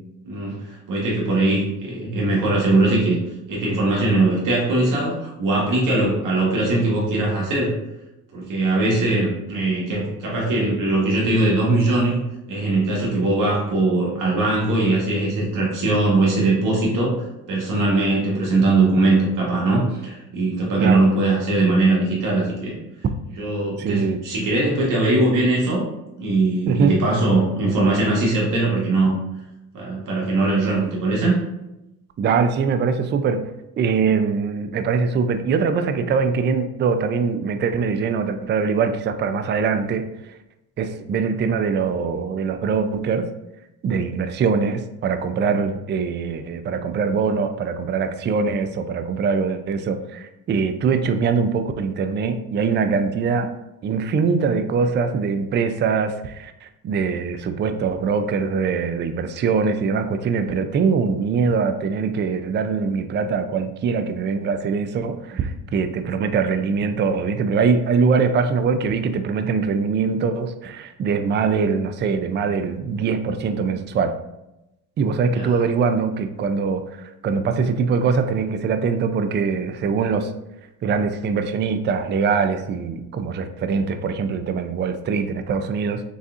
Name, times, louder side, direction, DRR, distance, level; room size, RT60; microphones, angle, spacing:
voice 1, 0.2-3.2 3.5-7.7 8.3-12.2 12.5-17.1 17.5-22.7 23.4-25.8 26.2-29.1 29.7-31.4 75.3-75.6, right 2 dB, 55° right, -4 dB, 1.4 m, -20 dB
voice 2, 23.8-24.2 26.7-27.0 32.2-33.5 33.8-40.4 40.8-43.3 43.8-53.5 53.8-74.1 75.0-80.3 80.8-86.0, right 5 dB, 30° right, 9 dB, 0.4 m, -22 dB
4.1 x 3.4 x 2.4 m, 0.92 s
supercardioid pair, 70°, 38 cm